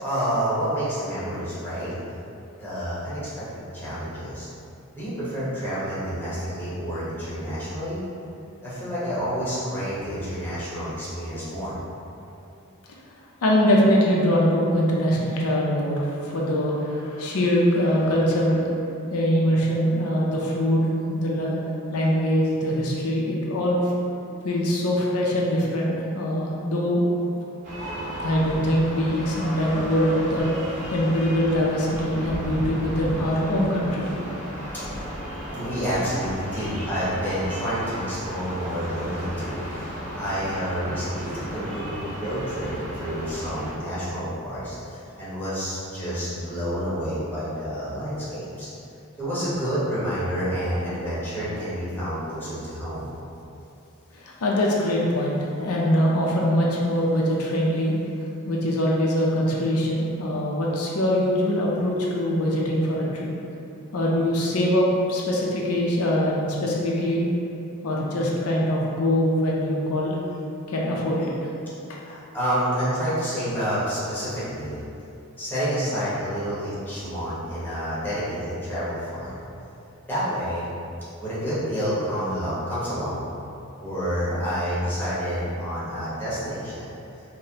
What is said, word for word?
Uh, what makes the memories, right? The unexpected challenges. Do you prefer traveling domestically or internationally? I feel like I always crave the international experience more. I'm definitely drawn to international travel more for the sheer uh, culture uh, immersion, uh, the food, the la- language, the history. It all f- feels so fresh and different. Uh, though I do think weeks in one go with the incredible diversity and beauty within our own country. We absolutely did. I've been trying to explore more locally too. I uh, recently took a group road trip through some national parks and was just blown away by the landscapes. It was a good reminder and adventure can be found closer to home. Uh, that's a great point, and uh, often much more budget friendly, which is always a consideration. Uh, what's your usual approach to budgeting for a trip? Or do you save up specification uh, specifically, or just kind of go when you call can afford it? Um, I'm trying to save up specifically, setting aside a little each month in a dedicated travel fund. That way, when a good deal come along, comes along, or I decided on a destination,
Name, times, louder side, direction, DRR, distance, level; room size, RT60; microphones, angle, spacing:
voice 1, 0.0-2.2 2.6-4.5 4.9-8.0 8.6-11.7 34.7-48.7 49.2-53.1 72.0-74.8 75.4-79.4 80.1-80.7 81.2-83.3 83.8-86.9, equal, 10° left, -10 dB, 1.0 m, -29 dB
voice 2, 13.4-18.7 19.1-21.5 21.9-23.8 24.4-27.0 28.2-30.5 30.9-34.1 54.1-57.9 58.5-63.3 63.9-67.2 67.8-70.2 70.7-71.3 71.9-72.0, equal, 85° left, -3 dB, 0.5 m, -23 dB
sound 1, 27.6-43.7, equal, 35° right, 0.8 m, -34 dB
4.7 x 2.1 x 2.8 m, 2.7 s
head